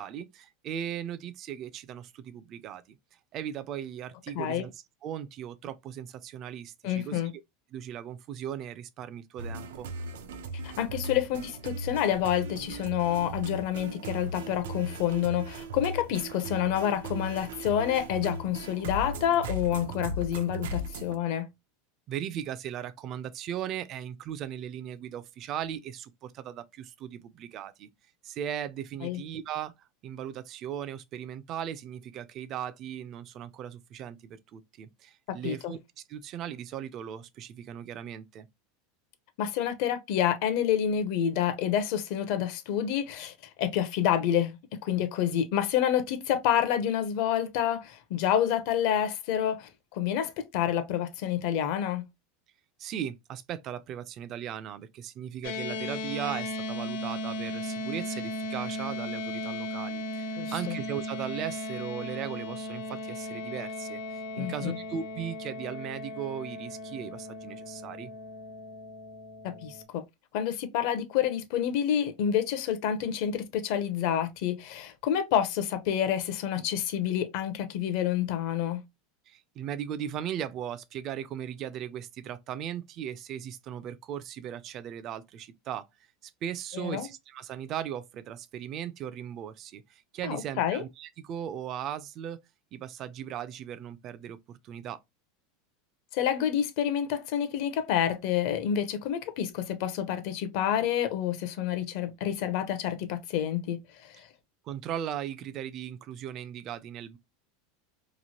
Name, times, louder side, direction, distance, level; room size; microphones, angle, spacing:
voice 1, 0.0-3.0 3.3-7.2 7.7-9.9 22.1-27.9 28.2-35.8 36.1-38.5 52.8-68.1 79.3-85.9 86.2-92.4 92.7-95.0 104.6-107.2, right 10 dB, 30° right, 0.3 m, -38 dB
voice 2, 4.3-4.7 6.8-7.3 10.6-21.5 29.0-29.2 35.4-35.7 39.4-52.0 60.4-60.8 64.4-64.8 69.4-70.0 70.3-78.8 86.7-87.1 90.2-90.8 96.1-104.3, left 10 dB, 50° left, 0.6 m, -28 dB
sound 1, 9.4-21.2, right 1 dB, 90° right, 0.5 m, -37 dB
sound 2, 55.4-69.8, left 1 dB, 80° left, 1.2 m, -36 dB
2.9 x 2.4 x 2.7 m
supercardioid pair, 165°, 0 cm